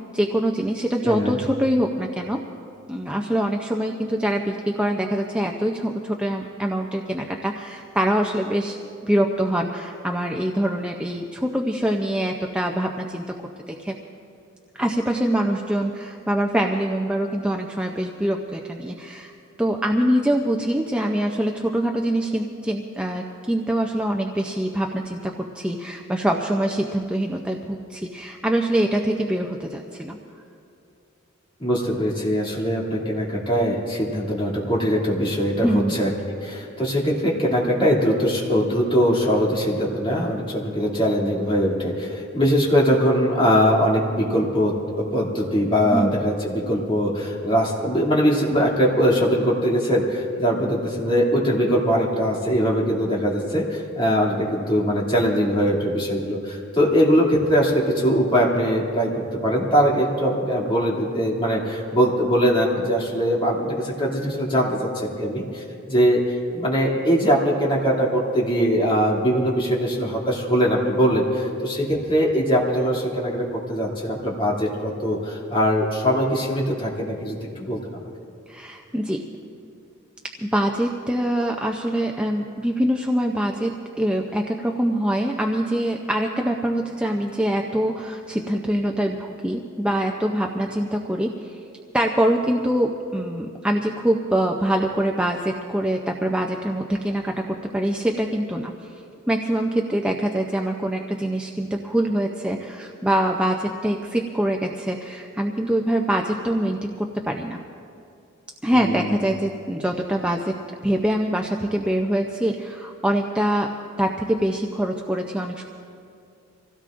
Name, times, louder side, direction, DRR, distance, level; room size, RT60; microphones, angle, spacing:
voice 1, 0.1-2.4 2.9-8.8 9.0-13.3 13.7-14.0 14.7-19.3 19.6-30.2 35.6-36.2 45.8-46.2 78.5-79.2 80.4-91.6 91.9-98.9 99.3-107.6 108.6-113.7 114.0-115.6, right 1 dB, 5° right, 1 dB, 0.5 m, -24 dB
voice 2, 1.0-1.3 31.6-36.1 36.4-59.1 59.4-66.2 66.5-78.0 108.7-109.2, equal, 25° left, -4 dB, 2.6 m, -21 dB
25.5 x 16.5 x 2.5 m, 2.5 s
head